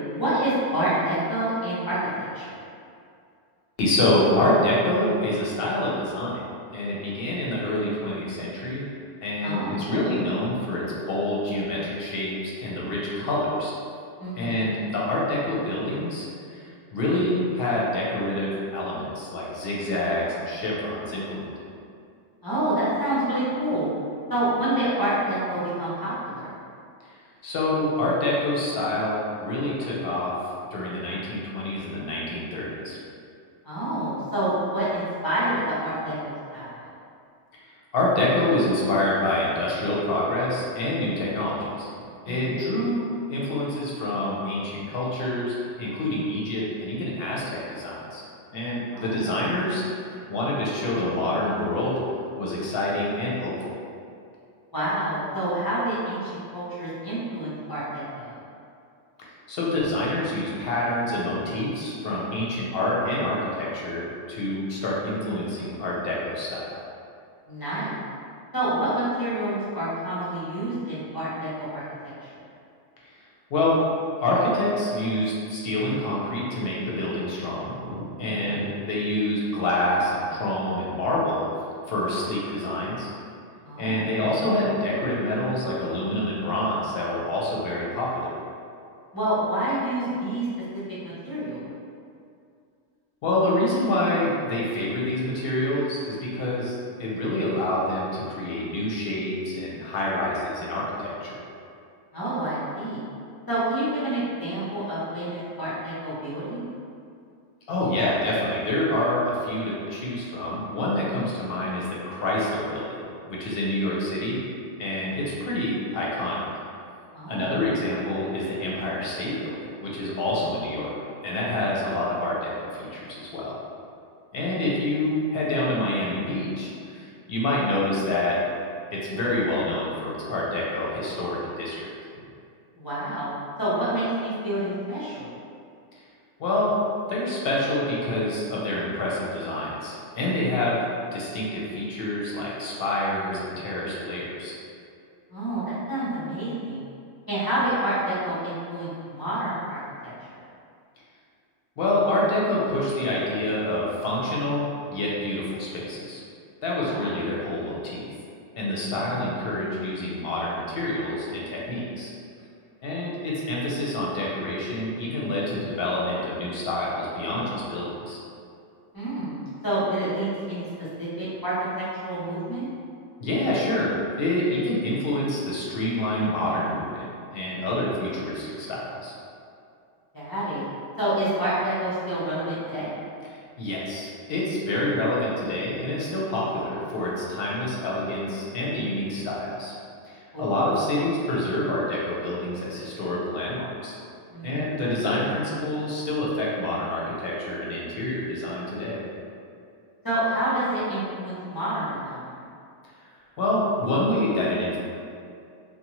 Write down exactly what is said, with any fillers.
What is Art Deco in architecture? So, Art Deco is a style of design, and it began in the early twentieth century, and Oh. it's really known for its bold geometric shapes and the rich colors. Mm-hmm. And the Art Deco buildings really have decorative elements like zigzags and chevrons implemented. Oh, that sounds really cool. So when did Art Deco become popular? So, Art Deco style really took off during the nineteen twenties and the nineteen thirties. Oh, so what inspired the Art Deco style? Art Deco was inspired by industrial progress and new technologies. It Mm-hmm. drew influences from ancient cultures, including Egypt and even Aztec designs. And the Oh. designers wanted to show the modern world was exciting and hopeful. Wow. So how did ancient cultures influence Art Deco? So, designers used patterns and motifs from ancient art and architecture to start influencing Art Deco style. Nice. So what materials are commonly used in Art Deco architecture? Well, architects used steel and concrete to make the building strong, and they used glass and chrome and marble for sleek designs. And they Oh. also had decorative metals like aluminum and bronze that were also very popular. Well, why use these specific materials? Well, the reason why they favor these materials is because it really allowed them to create new shapes and high rises in architecture. Oh, I see. So can you give an example of famous Art Deco buildings? Oh, yeah, definitely. There are a few to choose from. One that comes to mind is the Chrysler Building, which is in New York City, and it's pretty iconic. Another Oh. example is the Empire State Building, which is also in New York, and that has a lot of Art Deco features as well. And if you head down to Miami Beach, you might notice that it's very well known for its Art Deco historic district. Wow. So what makes these buildings special? Well, they're special because of their impressive designs, and they have distinctive features like spires and terraced layers. Oh, that sounds amazing. And how did Art Deco influence modern architecture? Well, Art Deco pushed the idea of functional yet beautiful spaces. That was really their whole motif, and the style encouraged using modern materials and techniques. And its emphasis on decoration even led to the development of new styles beyond just buildings. Mm. So did it lead to any specific architectural movement? Yeah, sure. It even influenced the streamlined modern movement and other futuristic styles. Got it. So is Art Deco still relevant today? Yes, it's very relevant today and it's still popular for its timeless elegance and the unique styles. A lot of Cool. cities preserve Art Deco buildings as historical landmarks, Mm-hmm. and the design principles still affect modern architecture and interior design today. So how does it influence modern design? Well, one way that it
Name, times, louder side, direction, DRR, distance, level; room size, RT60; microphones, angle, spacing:
voice 1, 0.1-2.0 2.3-2.6 9.4-9.8 14.2-14.6 22.4-23.9 24.3-26.5 33.6-36.9 42.3-42.6 48.9-49.3 54.7-58.3 67.5-68.0 68.5-71.8 72.2-72.3 78.3-78.6 83.6-84.1 89.1-90.5 90.7-91.7 102.1-103.0 103.5-106.7 117.1-117.5 120.4-120.5 132.8-133.3 133.6-135.3 145.3-146.8 147.3-150.1 156.8-157.2 159.1-159.3 168.9-172.7 180.1-180.7 181.0-182.9 190.3-190.6 194.3-194.8 200.0-202.4, right 1 dB, 30° left, -11 dB, 0.4 m, -28 dB
voice 2, 3.8-6.4 6.7-8.9 9.2-13.7 14.3-21.5 27.4-30.3 30.7-33.0 37.6-41.9 42.3-48.2 48.5-52.0 52.4-53.5 59.2-66.8 73.5-73.8 74.2-81.5 81.9-83.1 83.8-88.3 93.2-101.4 107.7-112.9 113.3-114.4 114.8-116.4 117.3-120.9 121.2-123.6 124.3-128.4 128.9-131.9 136.4-136.7 137.1-140.8 141.1-144.5 151.8-156.2 156.6-158.1 158.5-162.1 162.8-168.2 173.2-179.1 183.6-189.7 190.0-194.0 194.4-199.0 203.4-204.8, left 1 dB, 60° left, -5 dB, 0.8 m, -27 dB
2.7 x 2.1 x 2.9 m, 2.4 s
omnidirectional pair, 1.2 m